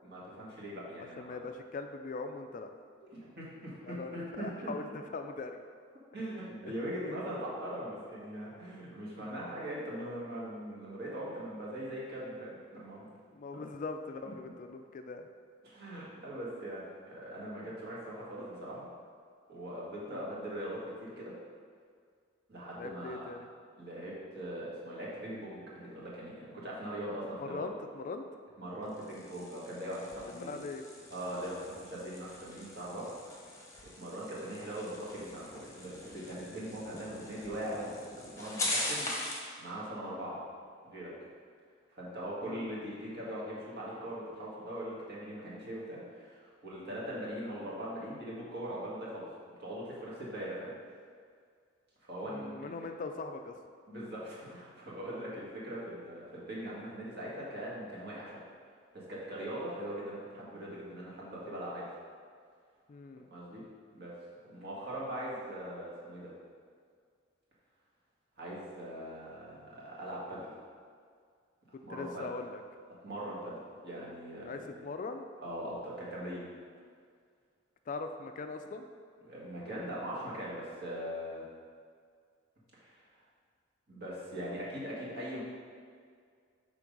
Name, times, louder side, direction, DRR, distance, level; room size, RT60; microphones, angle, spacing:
voice 1, 0.0-1.5 3.0-4.7 6.1-13.1 13.5-13.7 15.6-18.9 19.5-21.3 22.5-23.3 23.8-27.7 28.6-30.6 31.1-33.6 34.0-37.9 38.4-40.4 40.8-41.1 42.0-49.3 49.6-50.7 52.1-52.9 53.9-58.4 58.9-61.8 63.3-63.6 63.9-64.2 64.4-66.3 68.4-70.5 71.8-72.3 73.0-73.6 73.8-74.8 75.4-76.5 79.2-81.4 82.7-83.1 83.9-85.4, right 1 dB, 55° right, -6 dB, 1.7 m, -41 dB
voice 2, 1.0-2.7 3.8-5.6 7.0-7.1 9.2-9.3 13.3-15.3 20.1-20.3 22.8-23.5 27.4-28.2 30.3-30.8 42.4-42.7 52.3-53.5 62.9-63.3 71.9-72.6 74.5-75.2 77.9-78.9, left 3 dB, 40° left, 6 dB, 0.3 m, -41 dB
sound 1, 28.8-39.5, left 2 dB, 15° left, 0.9 m, -41 dB
6.0 x 3.9 x 5.2 m, 2.1 s
head